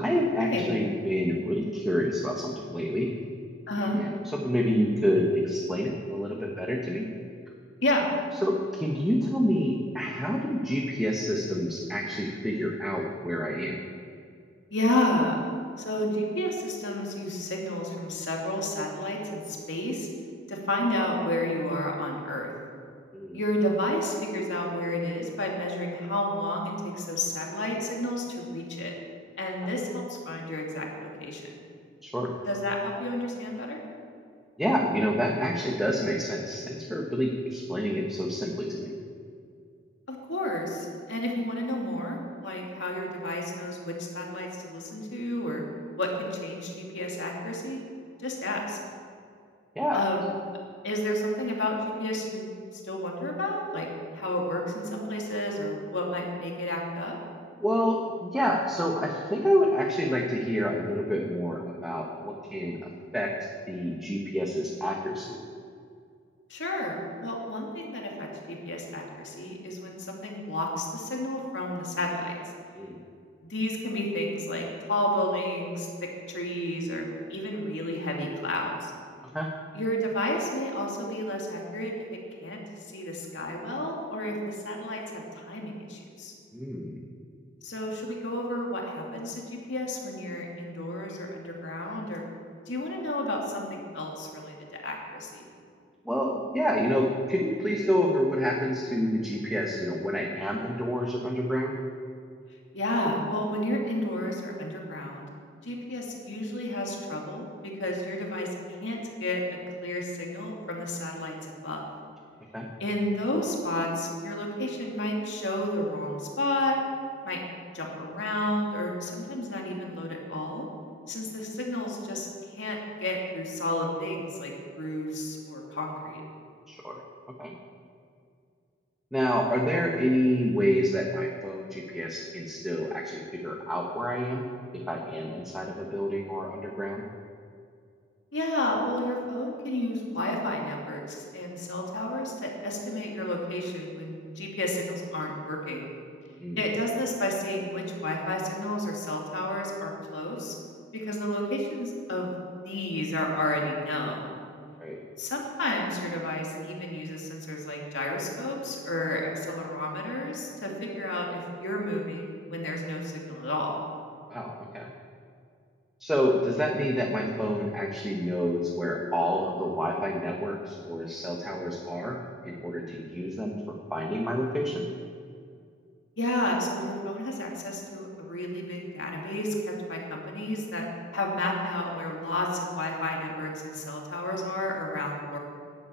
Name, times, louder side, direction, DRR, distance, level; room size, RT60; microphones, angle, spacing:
voice 1, 0.0-3.1 3.9-7.1 8.4-13.8 23.1-23.4 32.0-32.3 34.6-38.9 49.7-50.0 57.6-62.8 63.1-65.4 72.8-73.0 79.3-79.5 86.5-86.9 96.0-101.7 112.5-112.7 126.7-127.0 127.4-127.5 129.1-134.5 134.7-137.0 146.4-146.6 154.8-155.0 164.3-164.9 166.0-172.2 172.4-174.9, equal, ahead, -2 dB, 1.1 m, -28 dB
voice 2, 3.7-4.0 7.8-8.1 14.7-15.4 15.8-20.1 20.5-22.5 23.3-28.9 29.4-31.5 32.5-33.8 40.1-45.6 46.0-47.8 48.2-48.8 49.9-50.2 50.8-52.5 52.9-53.9 54.1-57.1 66.5-72.4 73.5-78.9 79.7-81.9 82.4-82.6 82.9-86.3 87.6-92.2 92.7-94.6 94.8-95.5 102.7-105.3 105.6-111.4 111.6-111.9 112.8-116.8 117.2-117.4 117.7-120.7 121.1-126.2 138.3-145.9 146.5-150.6 150.9-152.3 152.6-154.4 155.2-163.8 176.2-180.9 181.1-185.4, left 1 dB, 75° left, 0 dB, 2.5 m, -31 dB
11.0 x 8.6 x 8.7 m, 2.2 s
head